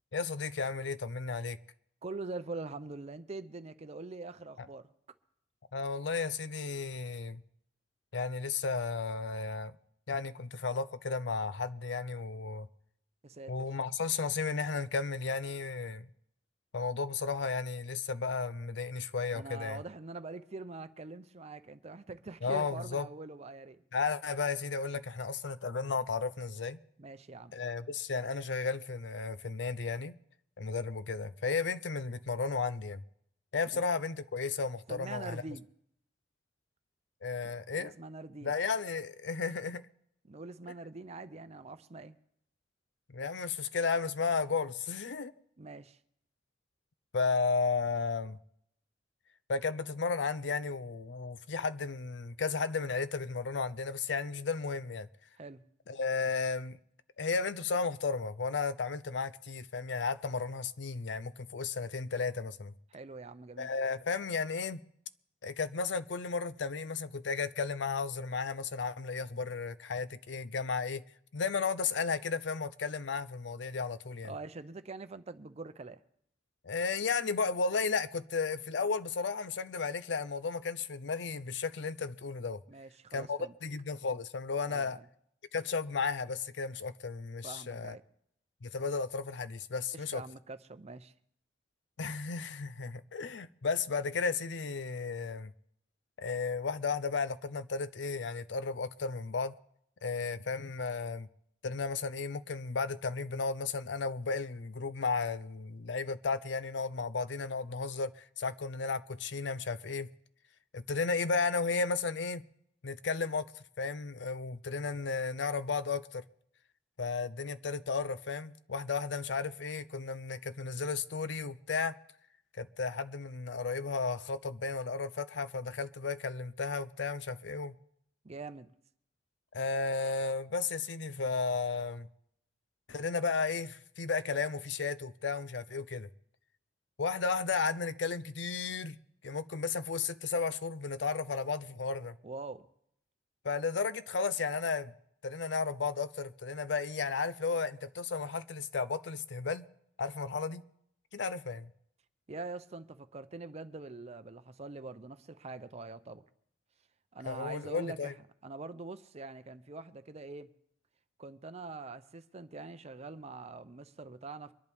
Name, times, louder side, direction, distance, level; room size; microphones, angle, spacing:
voice 1, 0.1-1.6 5.7-7.4 8.1-9.7 10.1-12.7 13.5-16.1 16.7-19.8 22.4-23.1 23.9-26.8 27.5-30.2 30.6-33.0 33.5-35.4 37.2-37.9 38.4-39.8 43.1-45.3 47.1-48.4 49.5-55.1 55.9-56.8 57.2-62.7 63.6-64.8 65.4-71.0 71.3-74.3 76.6-82.6 83.1-85.0 85.5-88.0 88.6-90.2 92.0-95.5 96.2-99.5 100.0-101.3 101.6-110.1 110.7-112.4 112.8-113.5 113.8-116.2 117.0-121.9 122.6-127.7 129.5-132.1 132.9-136.1 137.0-139.0 139.2-142.2 143.4-144.9 145.2-149.6 150.0-150.6 151.1-151.7 157.3-158.1, left 4 dB, 70° left, 0.6 m, -34 dB
voice 2, 2.0-4.9 13.2-13.7 19.3-23.8 27.0-27.5 33.7-33.8 34.9-35.6 37.4-38.5 40.2-42.2 45.6-46.0 55.4-55.6 62.9-63.7 74.2-76.0 82.7-83.5 84.7-85.1 87.4-88.0 89.9-91.1 128.2-128.7 142.2-142.7 152.3-156.2 157.1-160.5 161.2-164.5, right 3 dB, 35° right, 0.6 m, -44 dB
24.5 x 11.0 x 3.5 m
head